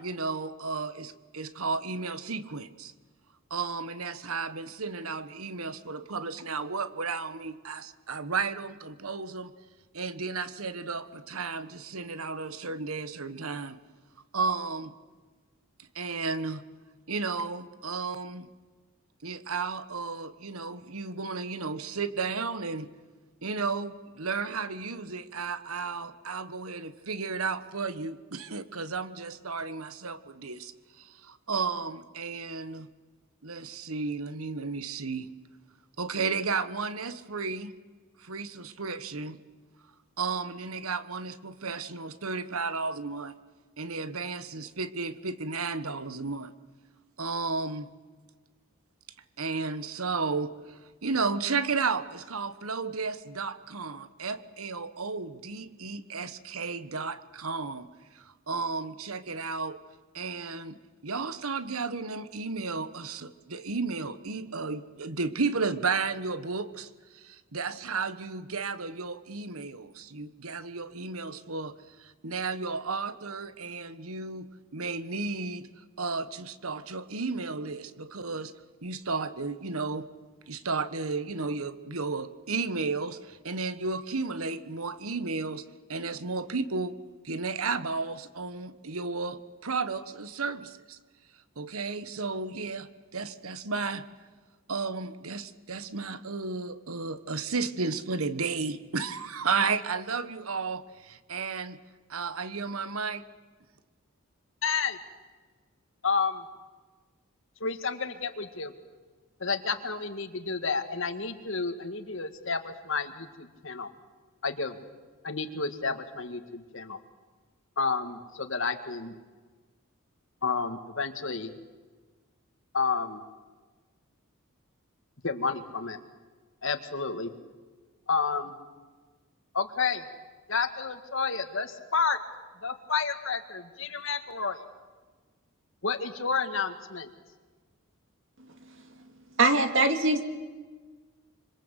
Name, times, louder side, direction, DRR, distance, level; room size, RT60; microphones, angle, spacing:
voice 1, 0.0-2.9 3.5-9.5 9.9-13.8 14.3-14.9 15.9-16.6 17.1-18.5 19.2-22.9 23.4-32.9 33.4-35.3 36.0-37.7 38.2-39.4 40.2-43.4 43.8-46.5 47.2-47.9 49.4-57.9 58.1-59.8 60.1-71.7 72.0-74.5 74.7-75.7 76.0-78.5 78.8-80.1 80.5-87.0 87.2-91.0 91.6-94.0 94.7-101.8 102.1-103.2, right 4 dB, 85° right, 13 dB, 1.4 m, -33 dB
voice 2, 104.6-105.0 106.0-106.4 107.6-108.7 109.4-113.9 114.4-114.8 115.2-117.0 117.8-119.2 120.4-121.5 122.7-123.2 125.2-126.0 126.6-127.3 128.1-128.6 129.5-130.1 130.5-132.2 132.6-134.6 135.8-137.1, left 5 dB, 60° left, 8 dB, 2.0 m, -30 dB
voice 3, 139.4-140.2, right 2 dB, 60° right, 7 dB, 2.5 m, -22 dB
26.0 x 26.0 x 8.1 m, 1.4 s
head